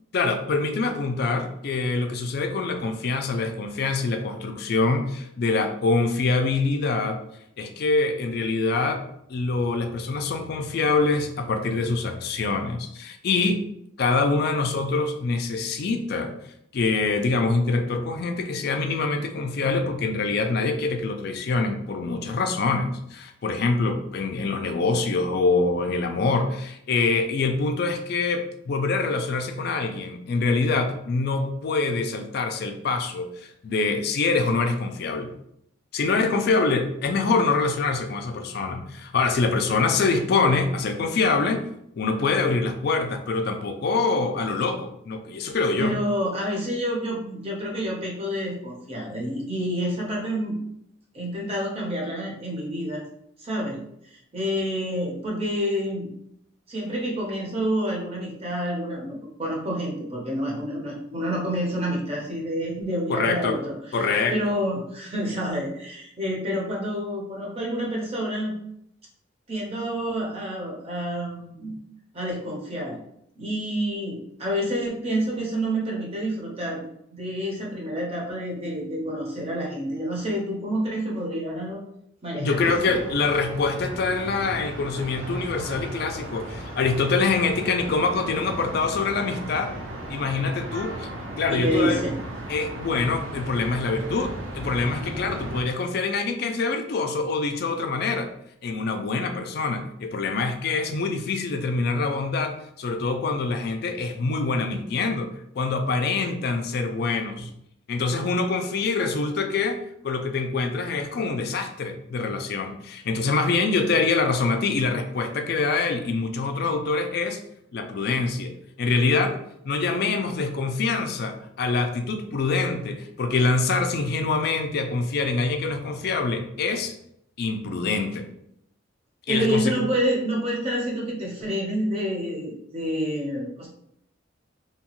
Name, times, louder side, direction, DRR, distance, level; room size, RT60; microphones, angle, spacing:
voice 1, 0.1-7.2 7.6-9.0 9.3-13.6 14.0-16.4 16.7-35.3 35.9-41.6 42.0-45.9 63.1-63.6 63.9-64.4 82.3-89.7 90.1-91.1 91.4-92.1 92.5-98.3 98.6-107.5 107.9-117.4 117.7-119.4 119.6-126.9 127.4-128.2 129.3-129.7, left 3 dB, 50° left, 6 dB, 0.3 m, -25 dB
voice 2, 45.8-50.5 51.1-53.0 53.4-53.8 54.1-56.1 56.7-63.8 64.3-68.5 69.5-71.7 72.1-73.0 73.4-81.8 82.2-83.0 91.5-92.1 95.8-95.9 129.3-133.7, equal, 30° right, -2 dB, 0.7 m, -28 dB
sound 1, 82.5-95.6, right 1 dB, 80° right, 0.7 m, -36 dB
2.8 x 2.3 x 2.9 m, 0.75 s
head